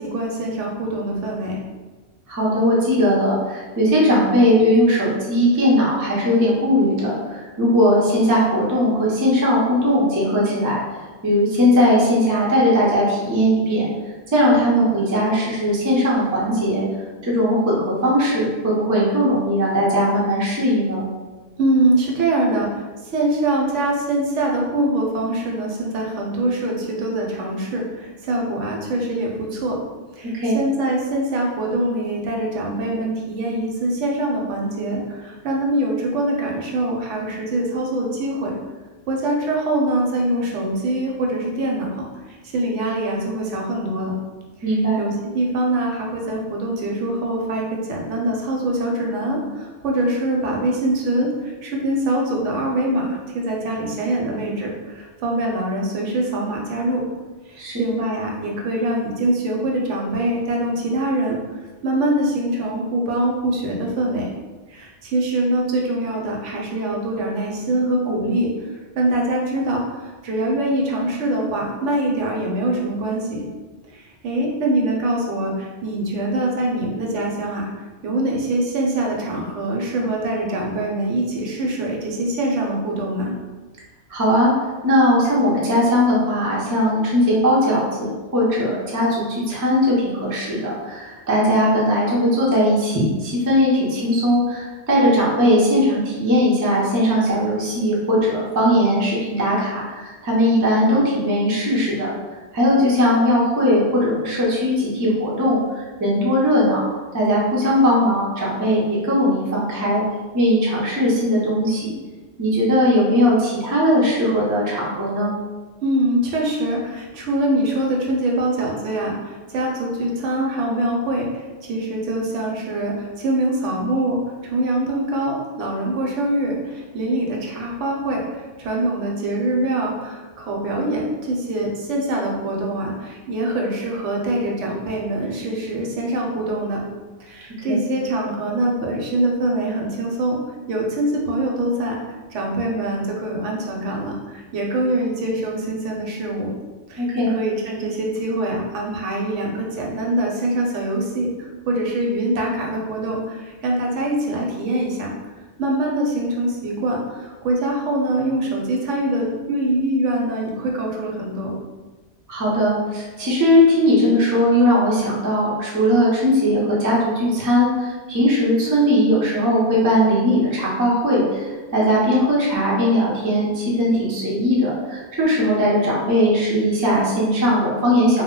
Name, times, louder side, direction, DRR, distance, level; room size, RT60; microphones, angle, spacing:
voice 1, 0.0-1.6 21.6-29.8 30.1-38.6 39.1-44.1 45.0-57.0 57.5-64.3 64.7-68.5 68.9-73.4 73.9-77.7 78.0-83.3 115.8-136.8 137.2-140.4 140.7-142.0 142.3-146.5 146.9-155.1 155.6-161.6, right 1 dB, 80° right, -1 dB, 0.9 m, -23 dB
voice 2, 2.3-10.8 11.2-13.9 14.3-16.8 17.2-21.0 30.3-30.5 44.6-45.0 57.6-57.8 84.1-84.5 84.8-102.1 102.5-106.8 107.1-110.0 110.3-112.0 112.4-115.3 137.7-137.8 147.0-147.3 162.3-178.2, equal, 25° right, -5 dB, 0.4 m, -19 dB
2.1 x 2.0 x 3.6 m, 1.3 s
omnidirectional pair, 1.2 m